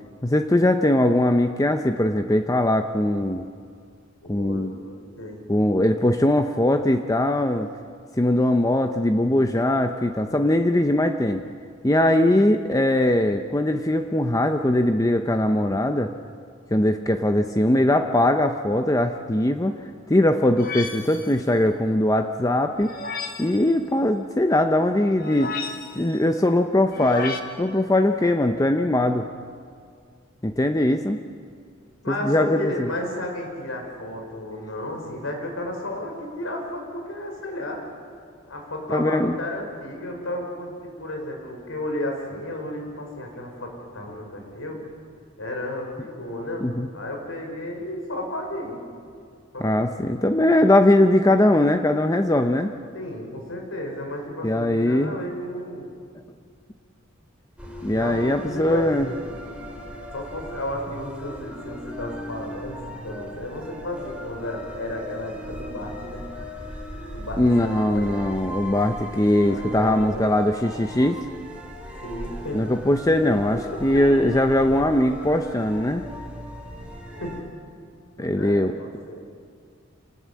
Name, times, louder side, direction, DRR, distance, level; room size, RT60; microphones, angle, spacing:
voice 1, 0.2-3.5 4.3-4.8 5.5-7.7 8.2-11.4 11.8-16.1 16.7-19.8 20.1-22.9 23.4-25.5 26.0-29.2 30.4-31.2 32.1-32.9 38.9-39.4 46.6-46.9 49.6-52.7 54.4-55.1 57.8-59.1 67.4-71.2 72.5-76.0 78.2-78.7, left 1 dB, 15° left, 6 dB, 0.7 m, -21 dB
voice 2, 4.3-5.4 32.0-37.8 38.5-44.8 45.4-46.7 46.9-48.8 49.5-49.8 52.9-55.9 57.9-59.4 60.1-66.2 67.1-68.1 69.3-70.3 72.0-72.7 73.5-74.1 77.2-77.4 78.1-79.2, left 1 dB, 85° left, 2 dB, 5.5 m, -33 dB
sound 1, 20.6-21.4 22.8-23.6 25.2-26.1 26.9-27.4, left 4 dB, 45° left, 1.7 m, -33 dB
sound 2, 57.6-77.4, equal, 5° right, 2.9 m, -38 dB
27.0 x 19.0 x 8.4 m, 2.2 s
head